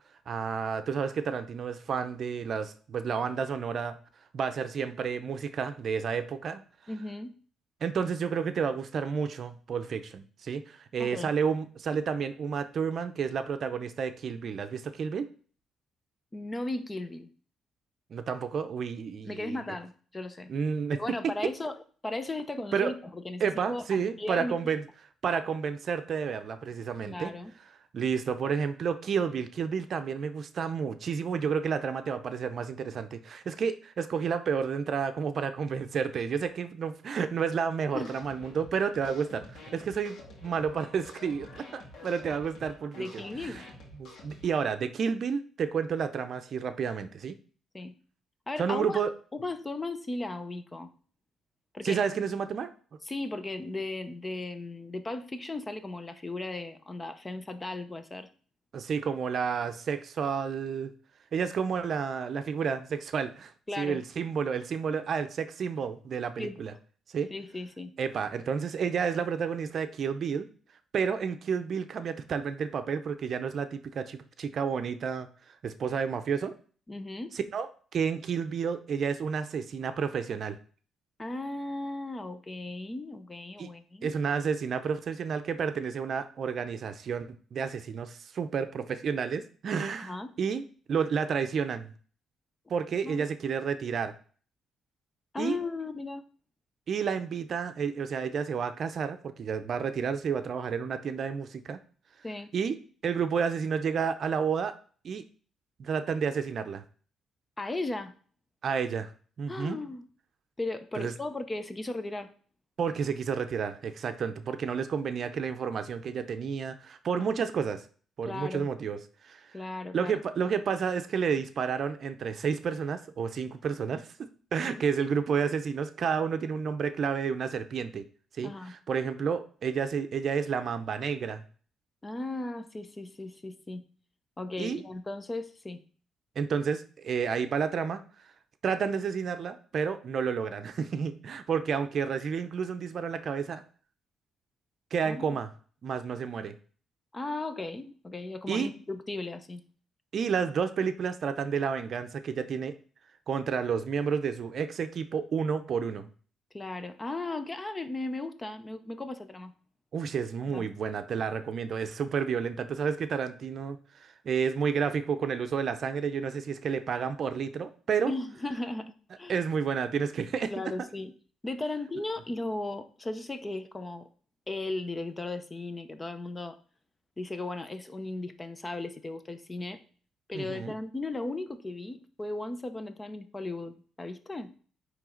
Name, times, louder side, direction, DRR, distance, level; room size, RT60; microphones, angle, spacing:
voice 1, 0.3-4.0 4.3-6.6 7.8-15.3 18.1-19.6 20.5-21.0 22.7-22.9 23.4-24.8 25.2-27.3 27.9-43.6 44.0-47.4 48.6-49.1 51.8-52.7 58.7-60.9 61.3-66.7 67.1-67.3 68.0-70.5 70.9-75.3 75.6-76.5 77.5-80.6 83.6-83.7 84.0-91.9 92.7-94.1 95.4-95.6 96.9-101.8 102.5-102.8 103.0-104.7 105.0-105.2 105.8-106.8 108.6-109.1 109.4-109.8 110.9-111.1 112.8-117.8 118.2-119.0 119.2-119.4 119.9-124.1 124.5-128.1 128.4-131.4 134.6-134.8 136.4-138.0 138.6-143.6 144.9-145.5 145.8-146.6 148.5-148.7 150.1-152.7 153.3-156.1 159.9-168.1 169.3-170.5 180.3-180.7, right 6 dB, 55° right, 9 dB, 0.6 m, -31 dB
voice 2, 6.9-7.3 11.0-11.3 16.3-17.3 19.2-20.5 20.9-21.7 22.0-24.7 27.0-27.5 37.9-38.2 43.0-43.6 47.7-48.0 48.5-49.0 49.3-50.9 51.7-52.0 53.0-58.3 63.7-64.0 66.4-66.6 67.3-67.9 76.9-77.3 81.2-84.1 90.0-90.3 93.0-93.3 95.3-96.2 102.2-102.5 107.6-108.1 109.5-110.0 110.6-112.3 117.2-117.4 118.2-118.7 119.5-120.2 124.6-124.8 128.4-128.7 132.0-133.8 134.4-135.8 145.0-145.4 147.1-149.6 156.5-159.5 160.5-160.7 168.1-169.4 170.5-171.1 171.4-174.1 174.5-176.6 177.2-179.8 180.3-184.5, left 2 dB, 20° left, 10 dB, 0.6 m, -36 dB
sound 1, 37.9-44.6, left 2 dB, 65° left, 1.8 m, -49 dB
9.1 x 3.3 x 3.8 m, 0.43 s
cardioid pair, 90°, 0 cm